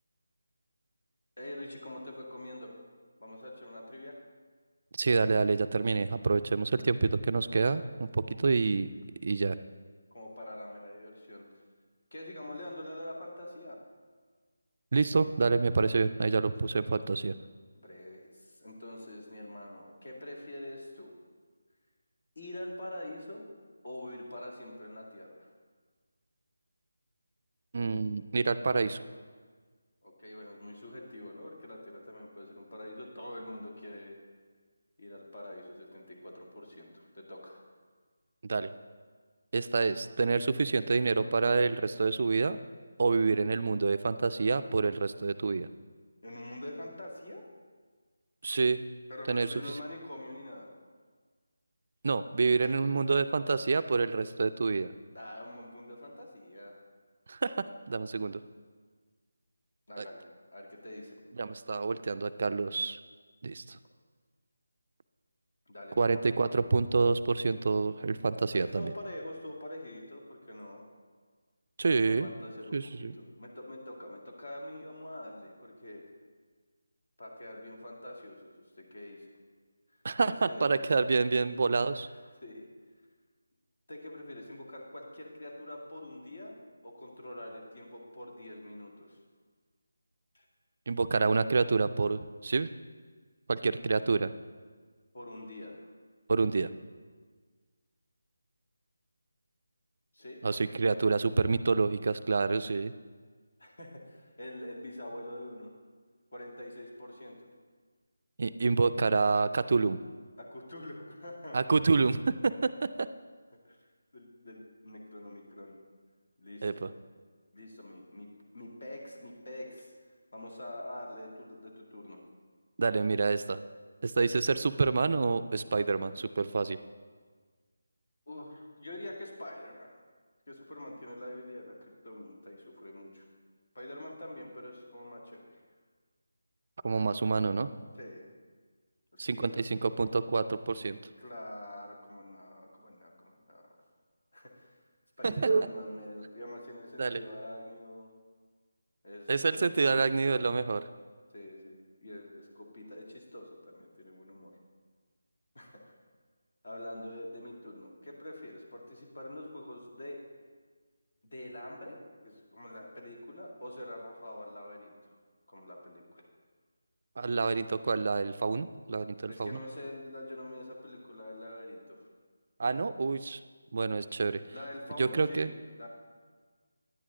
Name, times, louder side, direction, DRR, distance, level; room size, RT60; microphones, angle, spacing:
voice 1, 1.4-2.7 3.2-4.2 10.1-11.6 12.1-13.8 16.4-16.8 17.7-21.1 22.4-23.5 23.8-25.5 30.0-34.2 35.0-37.6 46.2-47.4 49.1-50.7 52.6-52.8 55.1-56.8 59.9-61.2 65.7-66.3 68.5-70.8 72.1-76.1 77.2-79.3 80.2-80.7 81.9-82.1 82.4-82.7 83.9-86.6 86.8-89.2 90.3-90.5 95.1-95.8 100.1-100.8 103.6-105.7 106.3-107.5 110.4-111.8 113.6-113.8 114.1-115.8 116.4-116.9 117.5-119.9 120.3-122.2 128.3-130.0 130.5-133.3 133.7-135.6 137.9-138.2 139.1-139.6 141.2-143.8 144.3-144.7 145.2-148.1 149.0-150.2 151.3-154.5 155.5-156.0 156.6-160.2 161.2-162.0 162.2-165.1 165.5-166.2 169.3-172.1 174.5-175.9, left 1 dB, 65° left, -1 dB, 2.0 m, -45 dB
voice 2, 5.0-8.9 9.2-9.6 14.9-17.3 27.7-29.0 38.4-38.7 39.5-42.6 43.0-45.7 48.4-48.8 49.3-49.8 52.0-54.9 57.3-58.4 60.0-60.1 61.4-63.0 63.4-63.8 66.0-68.9 71.8-72.3 72.7-73.1 80.0-82.1 90.9-92.7 93.5-94.3 96.3-96.7 100.4-102.9 108.4-110.0 111.5-113.1 116.6-116.9 122.8-123.6 124.0-126.8 136.8-137.7 139.2-141.0 145.2-145.7 147.0-147.2 149.3-150.8 167.2-169.6 172.6-173.4 173.7-174.4 175.0-175.5, right 4 dB, 50° right, 12 dB, 0.3 m, -28 dB
10.0 x 9.4 x 3.7 m, 1.5 s
figure-of-eight pair, 165°, 0 cm